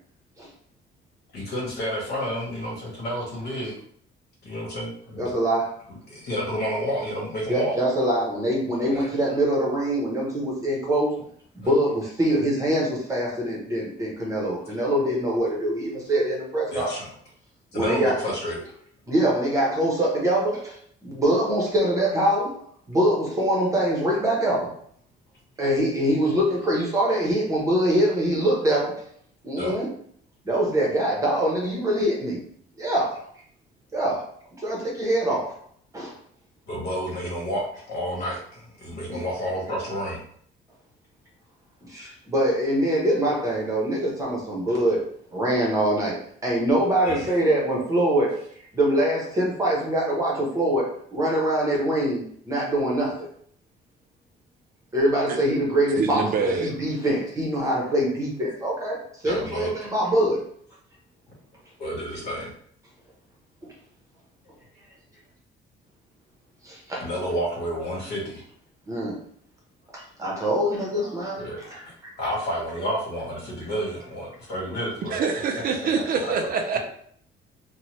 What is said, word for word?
He couldn't stand in front of him, you know what I'm saying? Canelo too big. You know what I'm saying? That's a lie. You know, put him on the wall, you know, make him that, walk. That's a lie. When they when they went to that middle of the ring, when them two was in close, Bud was still, his hands was faster than, than, than Canelo. Canelo didn't know what to do. He even said it in the press conference. Yes. When they got frustrated. Yeah, when they got close up together, Bud won't scared of that power. Bud was throwing them things right back at him. And he, and he was looking crazy. You saw that hit when Bud hit him, he looked at him. Mm-hmm. Yeah. That was that guy. Dog, nigga, you really hit me. Yeah. Yeah. I'm trying to take your head off. But Bud was making him walk all night. He was making him walk all across the ring. But, and then this my thing though, niggas talking about some Bud ran all night. Ain't nobody say that when Floyd, the last ten fights we got to watch with Floyd running around that ring, not doing nothing. Everybody say he the greatest boxer, he defense. He know how to play defense. Okay, say the same thing about Bud. Bud did his thing. Canelo walked away with one fifty. Mm. I told him this, man. Yeah. I'll fight when he offered one hundred fifty million, one thirty minutes.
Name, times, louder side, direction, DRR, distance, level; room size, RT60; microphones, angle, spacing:
voice 1, 1.3-3.7 4.4-5.3 6.1-7.8 8.9-9.1 11.6-11.7 16.7-17.1 17.7-18.6 29.6-29.8 36.7-40.2 47.0-47.3 59.2-59.9 61.8-62.5 64.7-64.9 67.0-68.4 71.4-75.2 75.8-76.3, equal, 65° left, -4 dB, 1.2 m, -30 dB
voice 2, 5.2-5.7 7.5-11.2 11.5-16.9 17.7-18.2 19.1-24.7 25.6-29.1 29.4-29.9 30.4-32.4 32.8-33.3 33.9-34.3 34.6-35.6 35.9-36.1 39.1-39.2 41.9-46.2 46.4-48.4 48.7-53.3 54.9-60.5 66.6-67.1 68.9-69.2 69.9-71.8, right 1 dB, 20° right, -3 dB, 0.8 m, -24 dB
voice 3, 56.0-56.7 75.1-76.8, right 5 dB, 55° right, 4 dB, 0.4 m, -25 dB
2.8 x 2.2 x 3.0 m, 0.62 s
cardioid pair, 155°, 18 cm